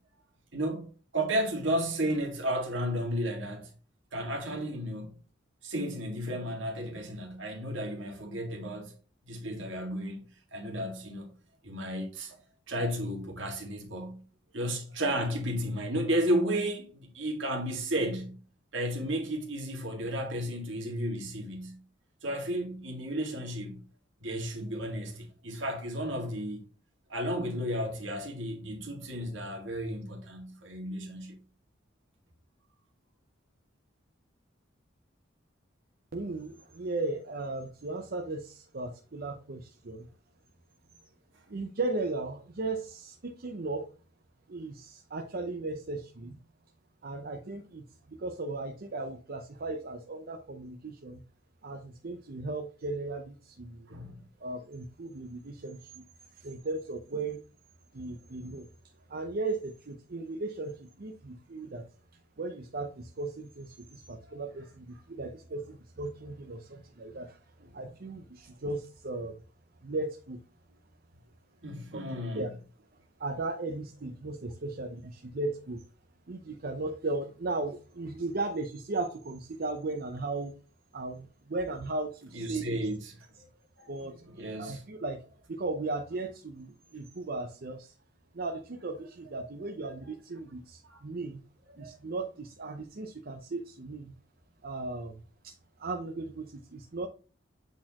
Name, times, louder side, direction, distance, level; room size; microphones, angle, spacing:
voice 1, 0.5-0.9 1.1-3.7 4.1-5.1 5.6-8.9 9.3-10.2 10.5-11.3 11.6-12.4 12.7-14.2 14.5-18.4 18.7-21.8 22.2-23.8 24.2-26.6 27.1-31.4 53.9-54.2 64.2-64.4 71.6-72.5 82.3-83.5 83.8-83.9 84.4-84.8 90.9-91.0 91.8-92.0, equal, 75° right, 1.9 m, -33 dB
voice 2, 36.1-40.1 41.5-43.9 44.5-46.4 47.0-51.2 51.6-53.9 54.4-56.0 56.3-57.4 57.9-58.7 59.1-61.9 62.4-67.4 67.7-69.4 69.8-70.4 71.9-72.0 72.3-72.5 73.2-75.8 76.3-80.5 80.9-82.8 83.9-85.2 85.5-87.9 88.3-91.4 91.8-94.1 94.6-97.1, right 2 dB, 50° right, 0.7 m, -36 dB
8.2 x 4.3 x 2.9 m
head